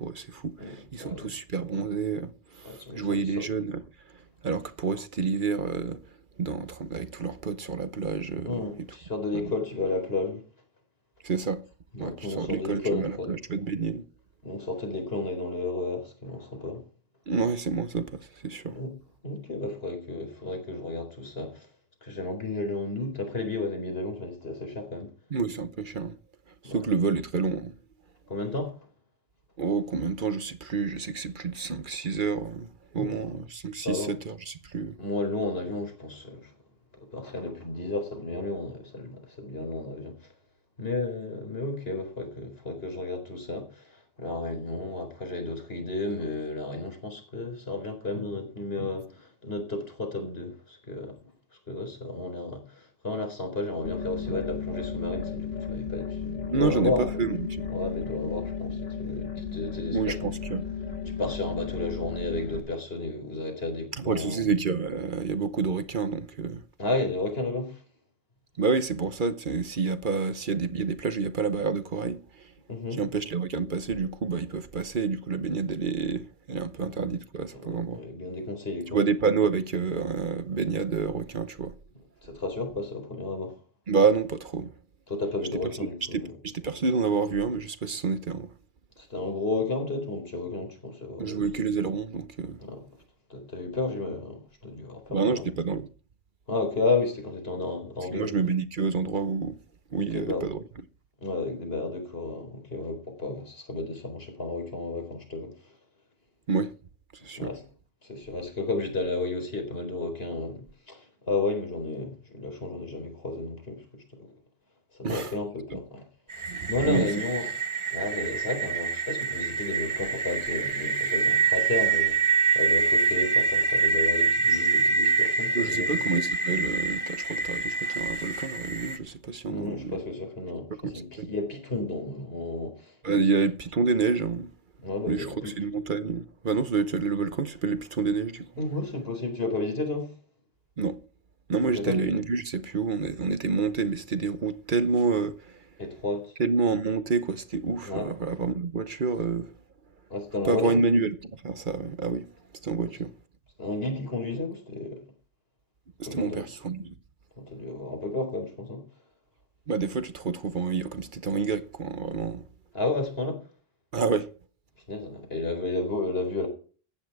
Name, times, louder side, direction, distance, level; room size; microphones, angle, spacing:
voice 1, 0.0-3.8 4.4-6.0 6.4-8.6 9.3-9.5 11.2-11.6 12.0-14.0 17.3-18.8 25.3-26.2 26.6-27.8 29.6-32.7 32.9-35.0 56.5-57.7 59.9-60.6 64.0-66.6 68.6-72.5 73.0-78.0 78.9-81.7 83.9-84.7 86.1-88.5 91.2-92.6 95.1-95.9 98.1-99.6 99.9-100.6 106.5-106.7 107.2-107.5 115.0-115.3 115.7-115.8 116.5-117.1 125.5-130.0 130.8-131.3 133.0-134.5 135.1-138.5 140.8-141.0 141.5-145.6 146.4-149.5 150.4-152.3 152.6-153.1 156.0-156.9 159.7-162.4 163.9-164.3, right 5 dB, 55° right, 1.1 m, -28 dB
voice 2, 0.6-1.4 2.6-3.3 8.4-10.4 11.9-13.3 14.4-16.8 18.7-18.9 19.2-21.7 22.0-25.1 26.6-26.8 28.3-28.7 33.0-33.2 33.8-34.2 35.0-36.5 37.1-40.2 40.8-51.2 51.7-57.1 57.7-60.3 61.1-64.5 66.8-67.8 72.7-73.0 77.5-79.0 82.2-83.5 85.1-86.3 89.0-91.4 92.7-92.8 93.3-95.5 96.5-98.3 99.9-100.5 101.2-105.5 107.4-107.6 108.1-114.3 115.0-116.1 116.7-117.5 117.9-122.2 122.5-126.0 129.5-133.0 134.8-135.5 138.6-140.1 141.6-141.9 145.8-146.3 147.8-148.1 150.1-150.8 153.6-155.0 156.1-156.4 157.4-158.8 162.7-163.4 164.9-166.5, left 2 dB, 75° left, 4.5 m, -32 dB
sound 1, 53.8-62.6, left 6 dB, 90° left, 2.1 m, -34 dB
sound 2, 116.3-129.0, right 4 dB, 30° right, 1.0 m, -25 dB
14.5 x 10.0 x 4.8 m
omnidirectional pair, 1.0 m